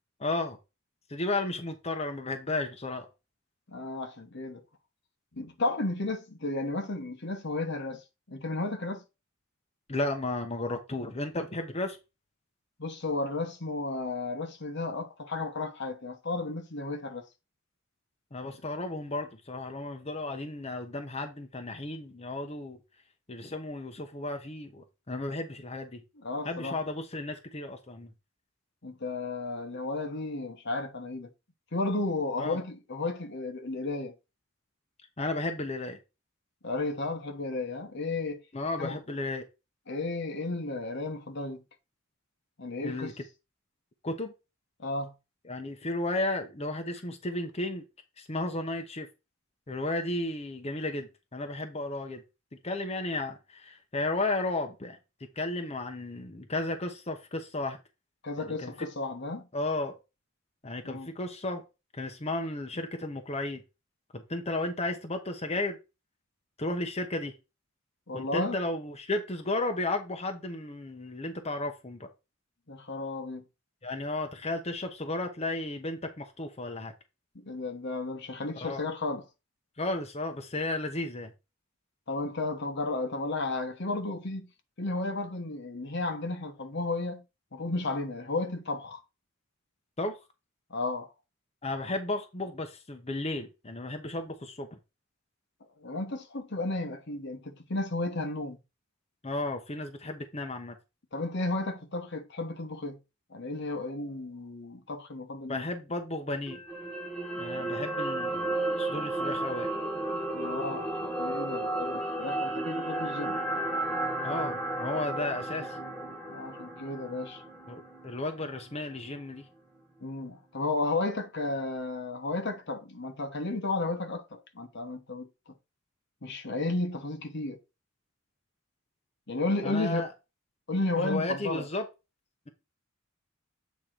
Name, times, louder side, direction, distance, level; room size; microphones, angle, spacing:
voice 1, 0.2-0.6 1.1-3.1 9.9-12.0 18.3-22.8 23.3-26.0 26.4-28.1 32.4-32.6 35.2-36.0 38.5-39.5 42.8-43.1 44.0-44.3 45.4-47.8 48.2-49.1 49.7-52.2 52.6-55.0 55.4-57.8 58.4-58.7 59.5-60.0 60.6-61.6 61.9-63.6 64.1-65.8 66.6-67.3 68.1-72.1 73.8-76.9 78.6-78.9 79.8-81.3 90.0-90.2 91.6-94.7 99.2-100.7 105.5-106.6 107.4-108.5 108.8-109.7 114.2-115.8 117.7-119.4 129.6-130.1 131.0-131.8, left 2 dB, 30° left, 0.9 m, -33 dB
voice 2, 3.7-4.6 5.3-8.0 8.3-9.0 12.8-17.3 26.2-26.8 28.8-31.3 31.7-34.1 36.6-38.4 38.8-39.0 39.9-41.6 42.6-43.1 44.8-45.1 58.2-59.5 60.8-61.1 68.1-68.6 72.7-73.4 77.3-79.2 82.1-84.5 84.8-87.2 87.5-89.0 90.7-91.1 95.8-98.6 101.1-103.0 103.3-105.6 110.3-110.9 111.2-113.4 116.3-117.4 120.0-125.5 126.2-127.6 129.3-130.1 130.7-131.7, left 2 dB, 55° left, 1.1 m, -33 dB
sound 1, 106.5-118.8 119.1-119.3, right 1 dB, 5° left, 1.8 m, -33 dB
8.3 x 3.8 x 4.5 m
head